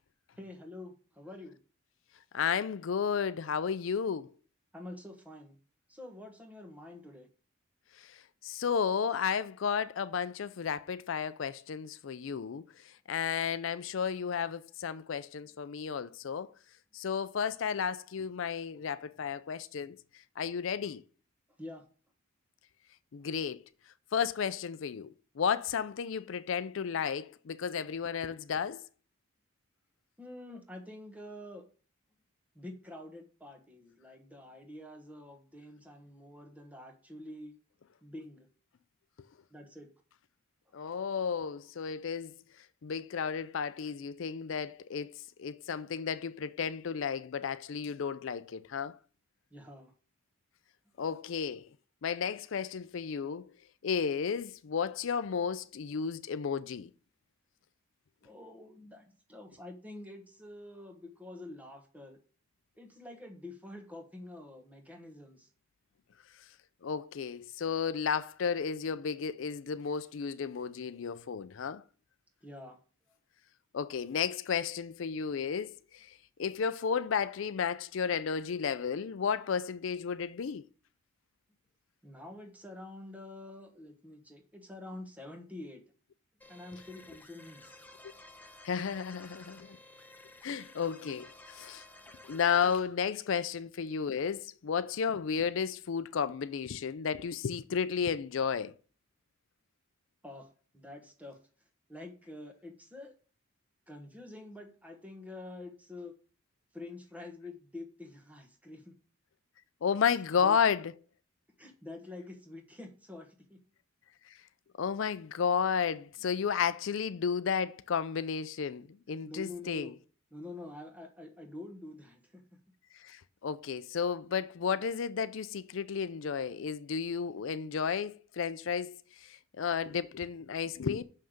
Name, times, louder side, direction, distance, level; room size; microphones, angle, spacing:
voice 1, 0.4-1.6 4.7-5.6 5.9-7.3 21.6-21.8 30.2-31.6 32.5-37.5 38.0-38.5 39.5-39.9 49.5-49.9 58.2-62.2 62.8-65.5 72.4-72.8 82.0-85.8 86.5-87.8 100.2-101.4 101.9-103.1 103.9-106.1 106.7-109.0 110.1-110.6 111.6-113.6 119.2-120.0 120.3-122.4, left 2 dB, 5° right, 1.3 m, -47 dB
voice 2, 2.3-4.3 8.0-16.5 16.9-20.0 20.4-21.0 23.1-23.6 24.1-28.8 40.7-42.3 42.8-49.0 51.0-51.7 52.0-53.5 53.8-56.9 66.8-71.8 73.7-80.6 88.6-89.8 90.4-91.8 92.2-98.7 109.8-110.9 114.3-114.4 114.8-119.9 122.9-131.0, left 6 dB, 65° left, 0.4 m, -33 dB
sound 1, 86.4-92.8, left 2 dB, 10° left, 0.7 m, -54 dB
6.4 x 5.8 x 6.4 m
head